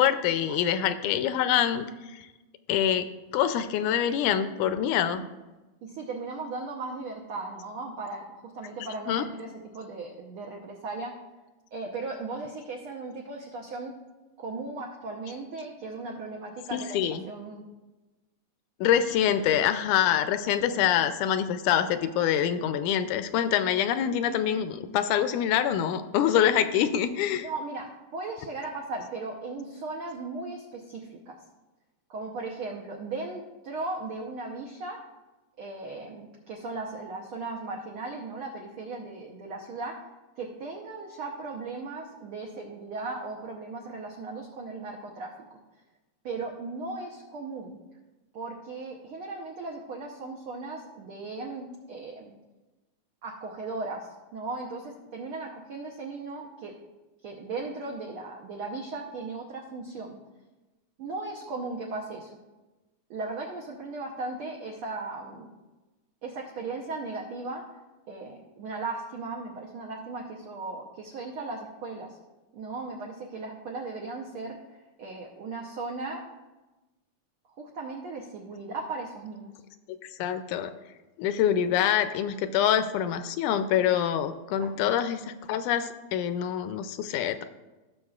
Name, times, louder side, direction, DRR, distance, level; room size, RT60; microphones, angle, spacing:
voice 1, 0.0-1.9 2.7-3.1 3.3-5.2 9.1-9.2 16.7-17.2 18.8-27.5 80.2-80.7 81.2-87.4, left 10 dB, 80° left, 10 dB, 2.0 m, -25 dB
voice 2, 5.8-11.1 11.7-13.9 14.4-17.6 27.4-31.4 32.1-35.0 35.6-40.0 40.3-45.6 46.2-47.8 48.3-52.3 53.2-56.7 57.2-60.2 61.0-62.3 63.1-65.5 66.2-67.6 68.1-72.2 72.5-76.2 77.6-79.5 84.6-84.7, right 3 dB, 80° right, 0 dB, 1.2 m, -37 dB
16.5 x 6.6 x 2.4 m, 1.1 s
omnidirectional pair, 3.6 m